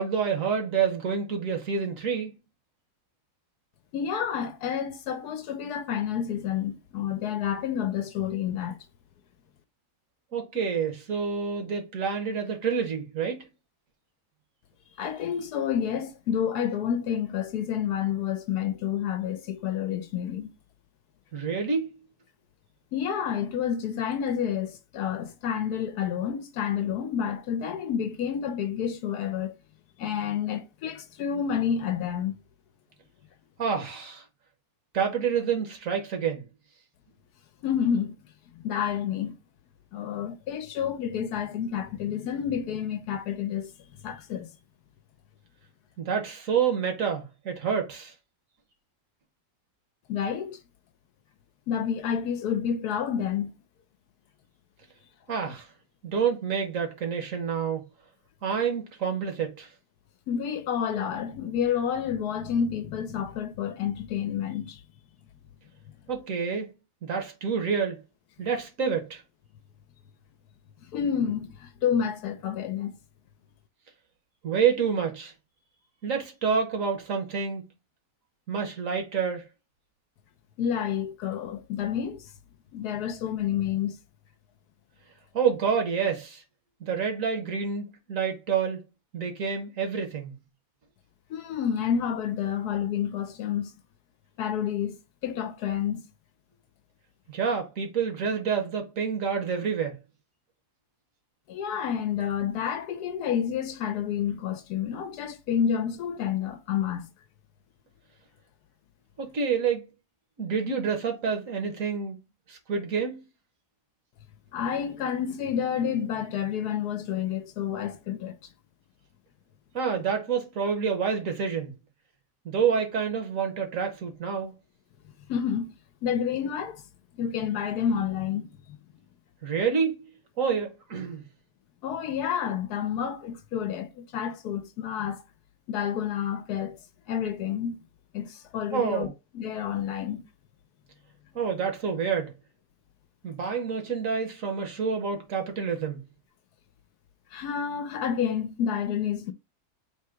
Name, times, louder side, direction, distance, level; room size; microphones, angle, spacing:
voice 1, 0.0-2.3 10.3-13.5 21.3-21.9 33.6-34.2 34.9-36.4 46.0-48.1 55.3-55.7 56.0-57.9 58.4-59.7 66.1-66.7 67.0-68.0 68.4-69.2 74.4-75.3 76.0-77.6 78.5-79.4 85.3-86.4 86.8-88.8 89.1-90.3 97.3-100.0 109.2-109.9 110.4-112.2 112.5-113.2 119.7-121.7 122.4-124.5 129.4-129.9 130.4-131.2 138.7-139.1 141.3-142.3 143.2-146.0, right 6 dB, 60° right, 1.2 m, -28 dB
voice 2, 3.9-8.8 15.0-20.5 22.9-29.6 30.0-32.4 37.6-38.2 38.5-39.4 39.9-43.7 44.0-44.5 50.1-50.6 51.7-53.5 60.3-64.8 70.8-73.0 80.6-82.3 82.7-84.0 91.3-93.7 94.4-96.1 101.5-107.1 114.5-118.4 125.3-126.8 127.2-128.8 131.8-135.2 135.7-136.8 137.1-137.8 138.1-139.1 139.3-140.3 147.3-149.3, left 8 dB, 75° left, 1.1 m, -29 dB
3.6 x 2.8 x 4.5 m
omnidirectional pair, 1.8 m